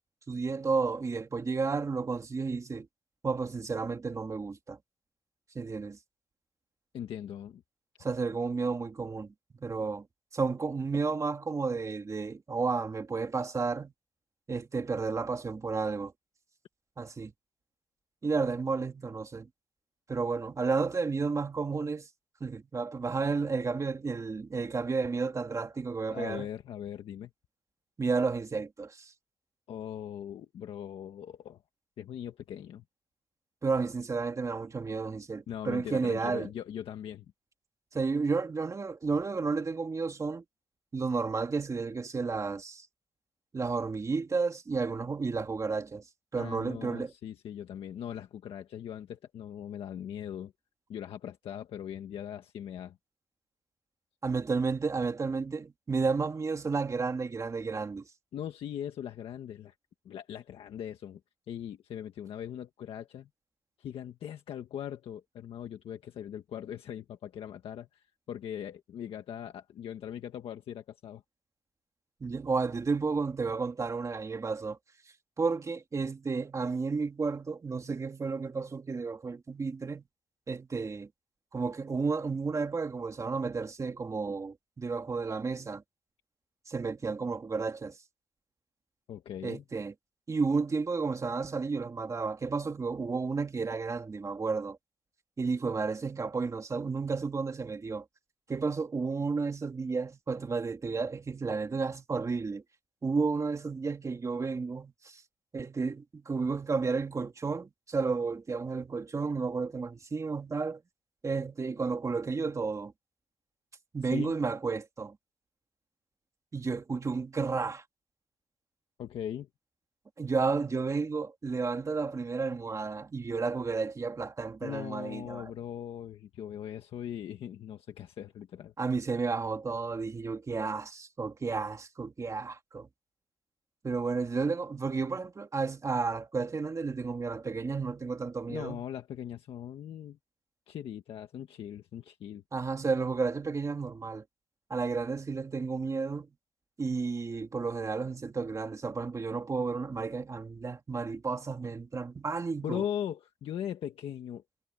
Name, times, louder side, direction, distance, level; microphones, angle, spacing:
voice 1, 0.3-2.9 3.2-4.8 5.5-6.0 8.0-9.3 9.6-10.1 10.3-13.9 14.5-16.1 17.0-17.3 18.2-19.5 20.1-22.1 22.4-26.5 28.0-29.1 33.6-36.5 37.9-40.4 40.9-42.9 43.5-46.0 46.3-47.1 54.2-58.1 72.2-74.8 75.4-80.0 80.5-81.1 81.5-85.8 86.7-88.0 89.4-89.9 90.3-94.8 95.4-98.0 98.5-102.6 103.0-105.2 105.5-110.8 111.2-112.9 113.9-115.2 116.5-117.8 120.2-125.5 128.8-132.9 133.8-138.8 142.5-144.2 144.7-146.3 146.8-152.8, right 4 dB, 35° right, 2.8 m, -32 dB
voice 2, 6.9-7.6 26.1-27.3 29.7-31.6 32.0-32.8 35.5-37.2 46.4-50.5 50.9-53.0 58.3-59.7 60.0-61.2 61.5-63.3 63.8-71.2 89.1-89.6 95.6-95.7 114.0-114.3 119.0-119.5 124.6-128.7 138.5-140.2 140.7-142.4 152.6-154.4, left 9 dB, 90° left, 1.5 m, -40 dB
cardioid pair, 110°, 9 cm